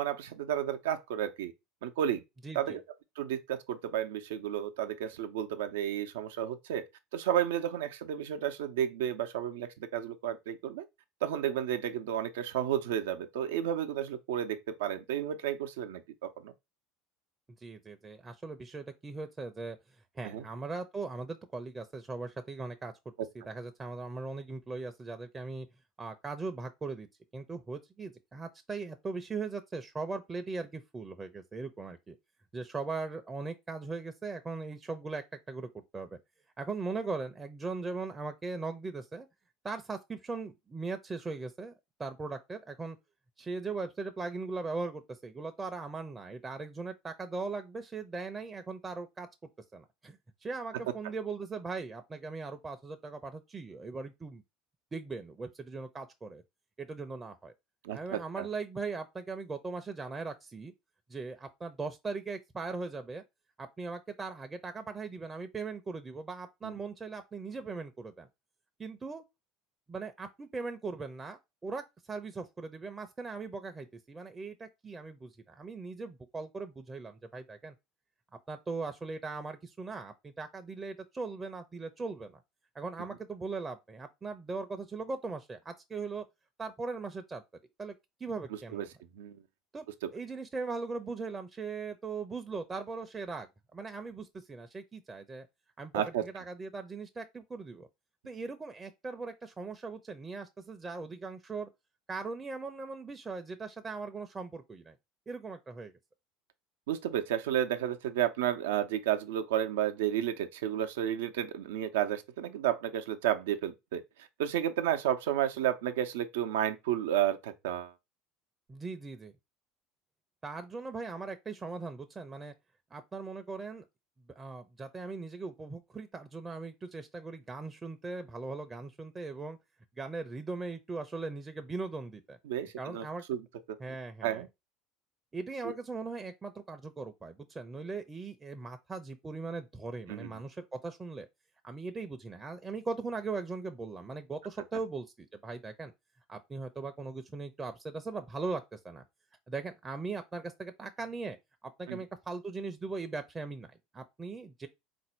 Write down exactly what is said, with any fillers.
মানে আপনার সাথে যারা, যারা কাজ করে আরকি মানে কলিগ জি, জি। তাদের কাছে আপনি একটু ডিসকাস করতে পারেন বিষয়গুলো। তাদেরকে আসলে বলতে পারেন যে এই, এই সমস্যা হচ্ছে। তো সবাই মিলে যখন একসাথে বিষয়টা আসলে দেখবে বা সবাই মিলে একসাথে কাজগুলো করার ট্রাই করবে, তখন দেখবেন যে এটা কিন্তু অনেকটা সহজ হয়ে যাবে। তো এইভাবে কিন্তু আসলে করে দেখতে পারেন। তো এইভাবে ট্রাই করছিলেন নাকি কখনো? জি, জি, জি। আসলে বিষয়টা কি হয়েছে যে, হ্যাঁ, হ্যাঁ, হ্যাঁ। আমরা তো আমাদের তো কলিগ আছে সবার সাথেই অনেক কাজ করতেছি। আচ্ছা। দেখা যাচ্ছে আমাদের আমার অনেক এমপ্লয়ি আছে যাদেরকে আমি আ কাজও ভাগ করে দিচ্ছি। কিন্তু হচ্ছে কি যে কাজটাই এত বেশি হয়ে যাচ্ছে সবার প্লেটেই আরকি ফুল হয়ে গেছে এরকম আরকি। যে সবার অনেক কাজ হয়ে গেছে এখন এই সবগুলো একটা, একটা করে করতে হবে। এখন মনে করেন একজন যেমন আমাকে নক দিতেছে, তার সাবস্ক্রিপশন মেয়াদ শেষ হয়ে গেছে তার প্রোডাক্টের। এখন সে যে ওয়েবসাইটে প্লাগইন গুলা ব্যবহার করতেছে, এগুলা তো আর আমার না। এটা আরেকজনের টাকা দেওয়া লাগবে। সে দেয় নাই, এখন তার ও কাজ করতেছে না। সে আমাকে ফোন দিয়ে বলতেছে, "ভাই, আপনাকে আমি আরো ৳পাঁচ হাজার টাকা পাঠাচ্ছি। এবার একটু দেখবেন ওয়েবসাইটে যেন কাজ করে। এটার জন্য না হয়।" আমি আচ্ছা, আচ্ছা। আমার লাইক ভাই আপনাকে আমি গত মাসে জানায় রাখছি যে, আপনার দশ তারিখে এক্সপায়ার হয়ে যাবে। আপনি আমাকে তার আগে টাকা পাঠায় দিবেন। আমি পেমেন্ট করে দিব বা আপনার হুম, মন চাইলে আপনি নিজে পেমেন্ট করে দেন। কিন্তু মানে আপনি পেমেন্ট করবেন না। ওরা সার্ভিস অফ করে দিবে। মাঝখানে আমি বকা খাইতেছি। মানে এইটা কি আমি বুঝি না। আমি নিজে ব কল করে বুঝাইলাম যে, "ভাই দেখেন, আপনার তো আসলে এটা আমার কিছু না। আপনি টাকা দিলে এটা চলবে, না দিলে চলবে না। এখন হুম, আমাকে তো বলে লাভ নেই। আপনার দেওয়ার কথা ছিল গত মাসে। আজকে হইলো তার পরের মাসের চার তারিখ। তাহলে কিভাবে বুঝতে কেমনে পেরেছি। হয়?" হুম, তো বুঝতে এই পেরেছি। জিনিসটা আমি ভালো করে বুঝাইলাম। সে তো বুঝলো। তারপরেও সে রাগ। মানে আমি বুঝতেছি না। সে কি চায়? যে আমি পকেট আচ্ছা, থেকে আচ্ছা। টাকা দিয়ে তার জিনিসটা অ্যাক্টিভ করে দিব? তো এরকম একটার পর একটা সমস্যা বুঝছেন নিয়ে আসতেছে যার অধিকাংশর কারণই এমন, এমন বিষয় যেটার সাথে আমার কোন সম্পর্কই নাই। এরকম একটা হয়ে গেছে। বুঝতে পেরেছি। আসলে দেখা যাচ্ছে যে আপনার আ যে কাজগুলো করেন বা যে রিলেটেড সেগুলো আসলে রিলেটেড নিয়ে কাজ আসতেছে না কিন্তু আপনাকে আসলে চাপ দিয়ে ফেলতেছে। তো সেক্ষেত্রে না সবসময় আসলে আপনাকে আসলে একটু মাইন্ডফুল আ থাকতে হবে। জি, জি, জি। তার জন্য ভাই আমার একটাই সমাধান বুঝছেন? মানে আপনার মনে করেন আ যাতে আমি নিজেকে উপভোগ করি তার জন্য আমি একটু চেষ্টা করি গান শুনতে, ভালো, ভালো গান শুনতে এবং গানের রিদম এ একটু আসলে নিজেকে বিনোদন দিতে। কারণ সেজন্য আমার সুযোগ থাকতেছে। হ্যাঁ, হ্যাঁ। হ্যাঁ, এটাই জি। আমার কাছে মনে হয় একমাত্র কার্যকর উপায়। বুঝছেন? নইলে এই এ মাথা যে পরিমাণে ধরে হুম, মানে হুম, হুম। মানুষের কথা শুনলে আমি এটাই বুঝি না। আর আমি কতক্ষণ আগেও একজনকে বললাম। মানে গত আচ্ছা, আচ্ছা। সপ্তাহেও বলছি যে, "ভাই দেখেন, আপনি হয়তোবা কোন কিছু নিয়ে একটু আপসেট আছে বা ভালো লাগতেছে না। দেখেন আমি আপনার কাছ থেকে টাকা নিয়ে আপনাকে হুম। আমি একটা ফালতু জিনিস দিবো এই ব্যবসায় আমি নাই। আপনি যে"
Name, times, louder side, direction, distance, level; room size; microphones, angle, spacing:
voice 1, 0.0-1.5 1.8-2.2 2.5-2.8 3.2-6.9 7.1-10.8 11.2-16.5 20.2-20.5 57.8-58.5 66.6-66.7 88.7-88.9 89.1-89.4 90.0-90.1 95.9-96.2 106.9-114.0 114.4-117.9 132.5-133.8 134.2-134.5 135.6-135.7 140.1-140.3 151.9-152.0, right 11 dB, 85° right, 0.6 m, -32 dB
voice 2, 2.4-2.8 17.6-19.8 20.1-22.9 23.3-25.7 26.0-27.1 27.3-32.1 32.5-36.2 36.6-39.3 39.6-41.7 42.0-43.0 43.4-49.3 49.7-54.4 54.9-56.4 56.8-57.5 57.9-60.7 61.1-63.2 63.6-68.3 68.8-69.2 69.9-77.7 78.5-82.4 82.7-86.3 86.6-87.4 87.8-87.9 88.2-88.9 89.7-89.9 90.1-95.5 95.8-97.9 98.3-101.7 102.1-105.0 105.3-105.9 118.7-119.3 120.4-122.5 122.9-123.8 124.4-129.6 130.0-132.4 132.8-133.2 133.8-134.4 135.3-141.3 141.6-145.9 146.3-149.0 149.5-151.4 151.6-154.7, right 4 dB, 20° right, 0.5 m, -39 dB
3.9 x 2.6 x 4.3 m
supercardioid pair, 95°, 0 cm